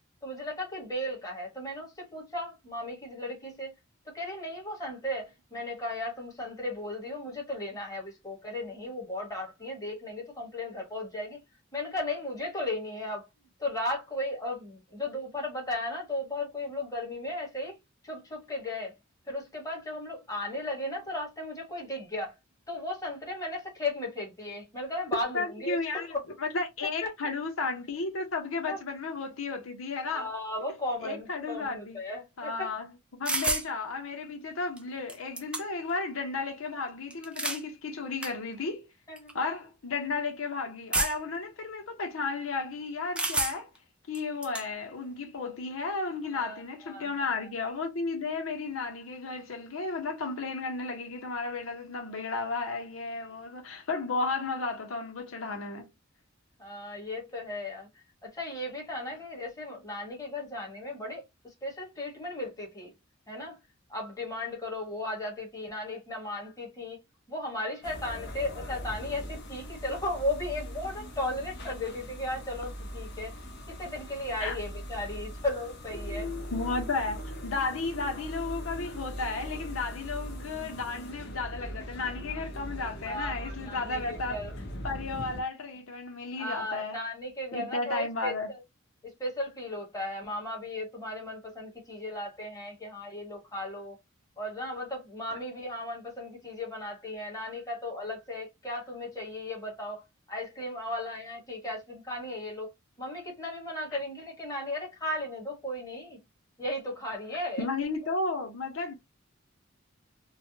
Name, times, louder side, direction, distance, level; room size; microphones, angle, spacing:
voice 1, 0.2-3.7 4.1-11.4 11.7-13.3 13.6-17.8 18.0-18.9 19.3-22.3 22.7-25.8 26.1-26.2 27.0-27.1 28.7-28.8 30.1-32.7 39.1-39.3 46.3-47.4 56.6-57.9 58.2-62.9 63.3-63.6 63.9-67.0 67.3-73.3 73.7-76.3 83.0-84.5 86.4-88.6 89.0-94.0 94.4-100.0 100.3-102.7 103.0-106.2 106.6-107.6, left 1 dB, 15° left, 1.2 m, -36 dB
voice 2, 25.3-30.3 31.0-32.0 32.4-38.9 39.3-43.7 44.1-55.9 74.4-74.6 76.5-84.4 84.8-87.0 87.5-88.5 107.6-108.9, left 3 dB, 90° left, 0.8 m, -33 dB
sound 1, 33.3-33.7 34.8-34.9 35.1-35.9 37.1-37.6 38.2-38.3 39.2-39.3 40.9-41.4 43.2-43.8 44.1-44.7, right 2 dB, 5° right, 0.4 m, -30 dB
sound 2, 67.8-85.4, equal, 55° left, 0.8 m, -40 dB
3.2 x 2.1 x 2.7 m
head